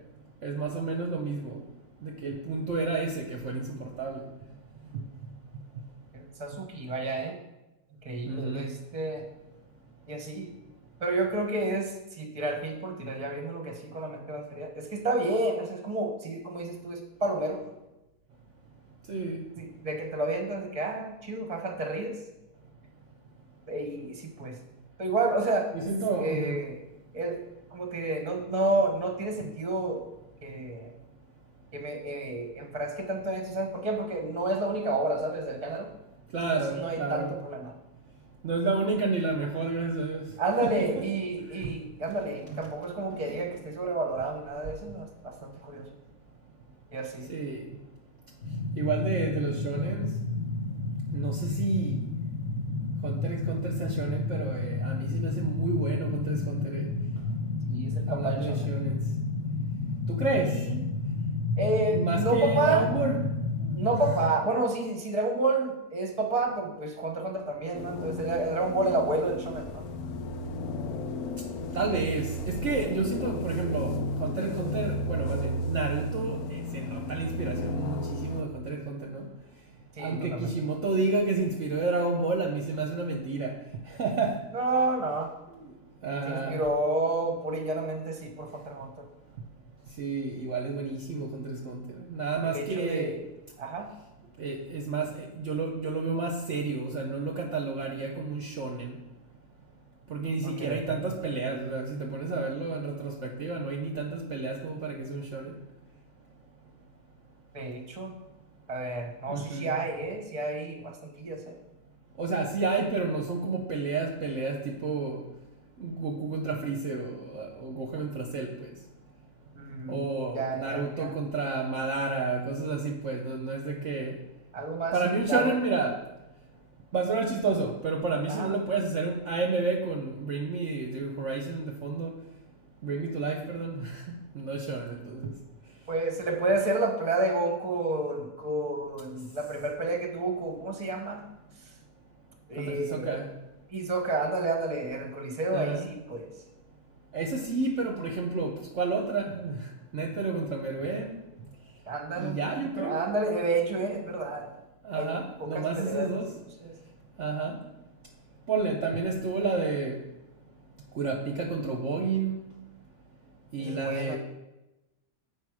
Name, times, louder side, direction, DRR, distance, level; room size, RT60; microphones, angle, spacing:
voice 1, 0.4-1.6 2.0-4.2 8.3-8.7 19.1-19.4 25.7-26.6 36.3-37.4 38.4-40.2 40.6-40.7 47.3-47.6 48.8-50.1 51.1-52.0 53.0-56.9 58.1-59.0 60.1-60.6 61.9-63.2 71.7-73.9 74.2-79.3 80.0-83.5 84.0-84.4 85.5-85.7 86.0-86.6 90.0-93.1 94.4-98.9 100.1-105.5 109.3-109.7 112.2-115.2 115.8-118.5 119.9-124.1 124.9-125.9 126.9-132.1 132.8-134.0 134.3-135.3 142.6-143.3 145.5-145.9 147.1-149.6 149.9-151.1 152.2-153.0 154.8-156.3 157.2-157.6 158.5-160.0 161.0-162.4 163.5-164.2, right 4 dB, 60° right, 1 dB, 0.9 m, -30 dB
voice 2, 6.1-7.4 8.0-9.2 10.1-10.5 11.0-17.6 19.6-22.2 23.7-24.5 25.0-25.7 26.2-26.8 27.1-27.4 27.7-30.0 30.4-30.9 31.7-35.9 36.5-37.7 40.4-45.9 46.9-47.3 57.7-58.7 60.4-60.8 61.6-62.9 63.7-69.9 80.0-80.5 84.5-85.3 86.2-89.1 92.4-93.2 93.6-93.9 100.4-100.9 107.5-108.1 108.7-111.5 119.5-120.1 120.3-121.1 124.5-125.6 128.3-128.5 135.9-141.2 142.5-143.2 143.7-146.3 151.9-154.6 154.9-155.1 155.4-156.2 156.6-156.8 163.6-164.2, right 2 dB, 25° right, 3 dB, 1.0 m, -30 dB
sound 1, 48.4-64.3, left 3 dB, 50° left, 1.2 m, -31 dB
sound 2, 67.7-78.4, left 1 dB, 75° left, 1.1 m, -33 dB
7.3 x 5.2 x 4.7 m, 0.97 s
omnidirectional pair, 1.7 m